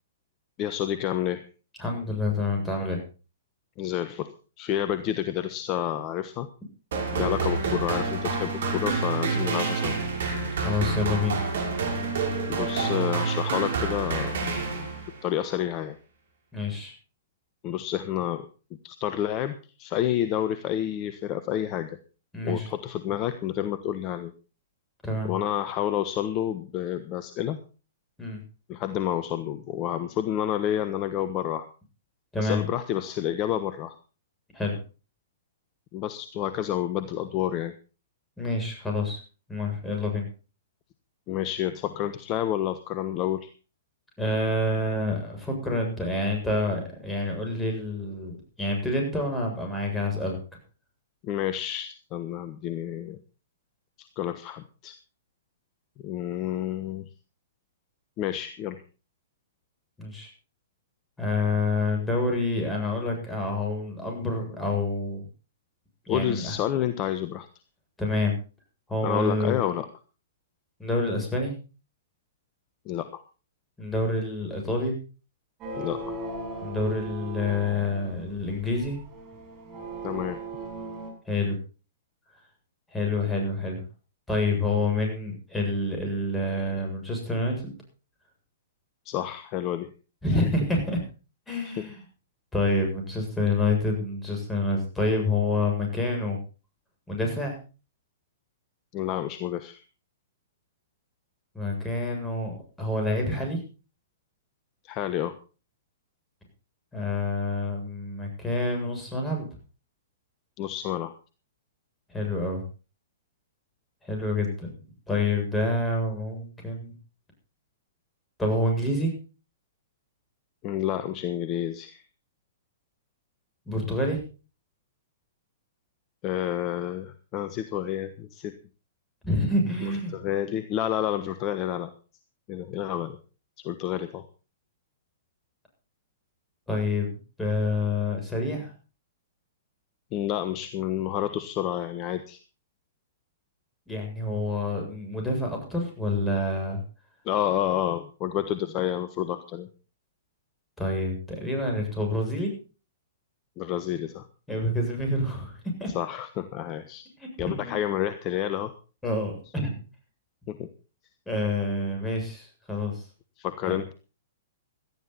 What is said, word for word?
يا صديقي عامل ايه؟ الحمد لله تمام. انت عامل ايه؟ زي الفل. في لعبة جديدة كده لسه عارفها، ليها علاقة بالكورة. عارف انت بتحب الكورة فعايزين نلعبها سوا. خلاص يلا بينا. بص آه، هشرحها لك كده بطريقة سريعة يعني. ماشي. بص احنا بتختار لاعب في أي دوري، في أي فرقة، في أي حاجة، ماشي. وتحطه في دماغك من غير ما تقول لي عليه، تمام. وأنا هحاول أوصل له ب- بأسئلة مم. لحد ما أوصل له. والمفروض إن أنا ليا إن أنا أجاوب مرة واحدة، أسأل تمام. براحتي بس الإجابة مرة واحدة حلو. بس، وهكذا وبدل أدوار يعني. ماشي خلاص موافق يلا بينا. ماشي، تفكر أنت في لاعب ولا أفكر أنا الأول؟ أه فكر انت يعني انت يعني قول لي ال... يعني ابتدي انت وانا هبقى معاك هسألك. ماشي استنى اديني افكرك في حد. مم، ماشي يلا. ماشي. أه دوري انا اقول لك اهو من اكبر او قول يعني من السؤال أح... اللي انت عايزه براحتك، تمام. هو انا من اقول لك ايوه او لا. الدوري الاسباني، لا. من الدوري الايطالي، لا. من الدوري ال- الانجليزي. تمام. حلو حلو حلو حلو. طيب هو من ال ال مانشستر يونايتد. صح، حلوة دي. طيب مانشستر يونايتد مانشستر يونايتد طيب هو مكانه مدافع. لا مش مدافع. مكانه هو لعيب حالي. حالي اه. آه مكانه نص ملعب. نص ملعب. حلو أوي. حلو جدا. طيب ده ممكن. طب هو إنجليزي. مم، لا مش انجليزي. برتغالي. آه... انا نسيت هو ايه، نسيت. برتغالي؟ لا لا لا لا، مش برتغالي، لا لا. ايه ده؟ ايه الغباء ده؟ مش برتغالي طبعا. طيب آه سريع. لا مش من مهاراته السرعة يعني، عادي. يعني هو مدافع اكتر ولا. اه اه اه، واجباته الدفاعية المفروض أكتر يعني. طيب تقريبا عرفت هو برازيلي. برازيلي صح. يبقى كازيميرو. صح عاش، جاب لك حاجة من ريحة الريال أهو. اه. آه، ماشي خلاص. فكر أنت.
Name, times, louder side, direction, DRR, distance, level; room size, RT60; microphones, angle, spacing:
voice 1, 0.6-1.4 3.8-6.5 7.2-10.0 12.5-14.4 15.2-16.0 17.6-18.5 18.8-22.0 22.4-24.3 25.2-27.6 28.7-31.7 32.4-34.0 35.9-37.7 41.3-43.5 51.2-53.2 54.0-54.9 56.0-57.1 58.2-58.8 66.1-67.5 69.0-69.9 72.9-73.2 75.7-76.0 80.0-80.4 89.0-89.9 90.3-90.5 91.8-91.9 98.9-99.8 104.8-105.4 110.6-111.1 120.6-122.0 126.2-128.5 129.8-131.9 132.5-133.2 133.6-134.2 140.1-142.4 147.2-149.7 153.6-154.3 155.9-157.0 157.4-158.7 160.5-160.7 163.4-163.9, left 11 dB, 35° left, 11 dB, 1.2 m, -29 dB
voice 2, 1.8-3.0 7.1-7.3 10.6-11.4 16.5-16.9 22.3-22.7 25.0-25.3 28.2-28.4 32.3-32.6 34.5-34.7 38.4-39.2 39.5-40.3 44.2-50.4 60.0-60.3 61.2-65.2 66.1-66.5 68.0-68.4 68.9-69.6 70.8-71.5 73.8-74.9 76.6-79.0 81.3-81.6 82.9-83.8 84.3-87.7 90.2-91.0 91.5-91.9 92.5-96.4 97.1-97.5 101.5-103.6 106.9-109.5 112.1-112.6 114.0-116.9 118.4-119.1 123.7-124.2 129.2-130.2 136.7-138.7 143.9-146.8 150.8-152.5 154.5-155.5 155.8-155.9 157.2-157.8 159.0-159.8 161.3-162.9 163.7-163.8, left 2 dB, 10° left, 1 dB, 7.7 m, -27 dB
sound 1, 6.9-15.2, right 4 dB, 60° right, 6.3 m, -28 dB
sound 2, 75.6-81.1, right 2 dB, 30° right, 7.3 m, -38 dB
18.0 x 13.5 x 4.3 m, 0.35 s
figure-of-eight pair, 115°, 0 cm